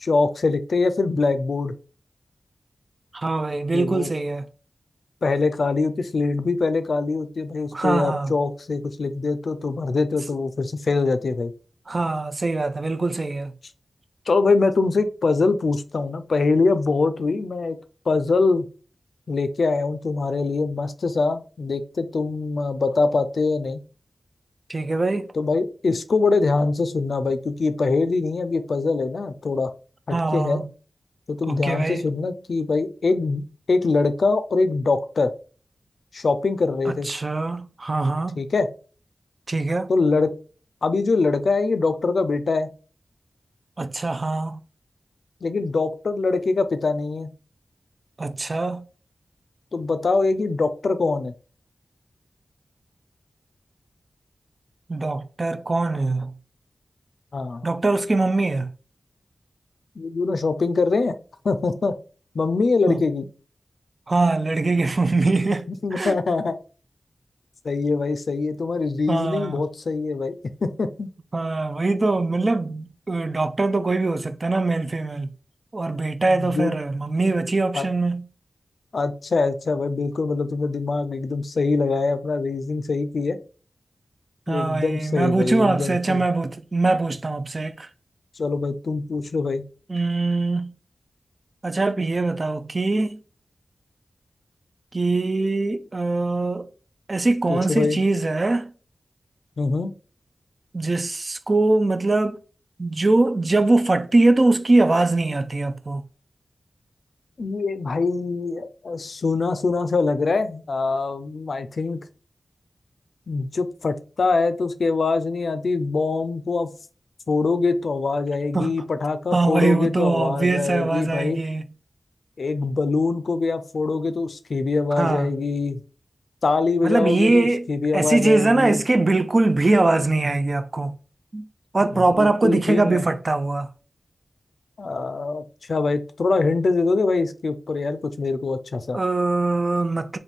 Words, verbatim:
चौक से लिखते हैं या फिर ब्लैक बोर्ड। हाँ भाई ये वो बिल्कुल सही है। पहले काली होती, स्लेट भी पहले काली होती है भाई, उस पे हाँ आप हाँ चौक से कुछ लिख देते हो तो भर देते हो तो वो फिर से फेल हो जाती है भाई। हाँ सही बात है, बिल्कुल सही है। चलो भाई, मैं तुमसे एक पजल पूछता हूँ ना, पहेलियां बहुत हुई, मैं एक पजल लेके आया हूँ तुम्हारे लिए मस्त सा। देखते तुम अ, बता पाते हो या नहीं। ठीक है भाई। तो भाई इसको बड़े ध्यान से सुनना भाई, क्योंकि ये पहेली नहीं है, अब ये पजल है ना, थोड़ा हाँ हटके है। हाँ। तो तुम ओके ध्यान से भाई। सुनना कि भाई एक एक लड़का और एक डॉक्टर शॉपिंग कर रहे थे। अच्छा। हाँ हाँ। ठीक है। ठीक है। तो लड़ अभी जो लड़का है ये डॉक्टर का बेटा है, अच्छा हाँ। लेकिन डॉक्टर लड़के का पिता नहीं है। अच्छा। तो बताओ ये कि डॉक्टर कौन है। डॉक्टर कौन है? हाँ, डॉक्टर उसकी मम्मी है। ये दोनों शॉपिंग कर रहे हैं। मम्मी है लड़के की। हाँ लड़के की मम्मी है। सही है भाई, सही है, तुम्हारी रीजनिंग हाँ बहुत सही है भाई। हाँ वही तो मतलब डॉक्टर तो कोई भी हो सकता है ना, मेल फीमेल। और बेटा है तो फिर बिल मम्मी बची ऑप्शन में। अच्छा अच्छा भाई, बिल्कुल, मतलब तुमने दिमाग एकदम सही लगाया, अपना रीजनिंग सही की है। हाँ एकदम भाई मैं सही भाई, पूछूं आपसे? एकदम अच्छा सही। मैं पूछ मैं पूछता हूँ आपसे एक। चलो भाई तुम पूछ लो भाई। हम्म, अच्छा आप ये बताओ कि कि अ, ऐसी कौन पूछो सी भाई। चीज़ है हम्म। जिसको मतलब जो जब वो फटती है तो उसकी आवाज नहीं आती आपको? ये भाई सुना सुना सा लग रहा है, आई थिंक जब फटता है तो उसकी आवाज नहीं आती। बॉम्ब को आप फोड़ोगे तो आवाज आएगी, पटाखा हाँ भाई वो फोड़ोगे तो तो आवाज ऑब्वियस है, आएगी आवाज भाई। आएगी। एक बलून को भी आप फोड़ोगे तो उसकी भी आवाज हाँ आएगी। ताली मतलब बजाओगे तो उसकी भी ये ऐसी आवाज चीज है ना, आएगी। इसकी बिल्कुल भी आवाज नहीं आएगी आपको। और प्रॉपर आपको बिल्कुल भी दिखेगा भी नहीं। फटता हुआ। आ, अच्छा भाई, तो थोड़ा हिंट दे दोगे भाई इसके ऊपर यार कुछ मेरे को अच्छा सा। अ, मतलब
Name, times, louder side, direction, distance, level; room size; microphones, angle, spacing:
voice 1, 0.0-1.7 3.7-4.1 5.2-11.5 14.3-17.8 18.1-18.7 19.3-23.8 25.3-29.7 30.1-30.6 31.3-33.4 33.7-35.3 36.1-37.1 38.4-38.7 39.9-40.3 40.8-42.7 45.4-47.3 49.7-51.3 57.3-57.7 60.0-61.2 61.4-62.0 62.3-63.3 65.7-66.6 67.6-70.4 70.6-71.1 76.2-76.8 77.7-77.9 78.9-83.4 84.5-86.2 88.4-89.6 97.5-98.0 99.6-99.9 107.4-112.0 113.3-116.7 117.3-121.4 122.4-125.8 126.4-128.8 131.9-133.0 134.8-139.0, left 3 dB, 75° left, 0.5 m, -23 dB
voice 2, 3.1-4.4 7.7-8.3 11.9-13.5 24.7-25.3 30.1-30.7 31.5-32.0 36.9-38.4 39.5-39.9 43.8-44.6 48.2-48.8 54.9-56.3 57.6-58.7 62.9-63.0 64.1-65.6 65.9-66.1 69.1-69.6 71.3-75.3 75.7-78.3 84.5-87.9 89.9-90.7 91.6-93.2 94.9-96.7 97.1-98.7 100.7-102.4 102.8-106.0 118.5-118.8 119.3-121.6 124.9-125.3 126.8-127.7 127.9-131.0 131.3-131.5 131.7-133.7 138.9-140.2, right 2 dB, 45° right, 0.4 m, -22 dB
3.5 x 2.6 x 4.0 m
wide cardioid pair, 65°, 0 cm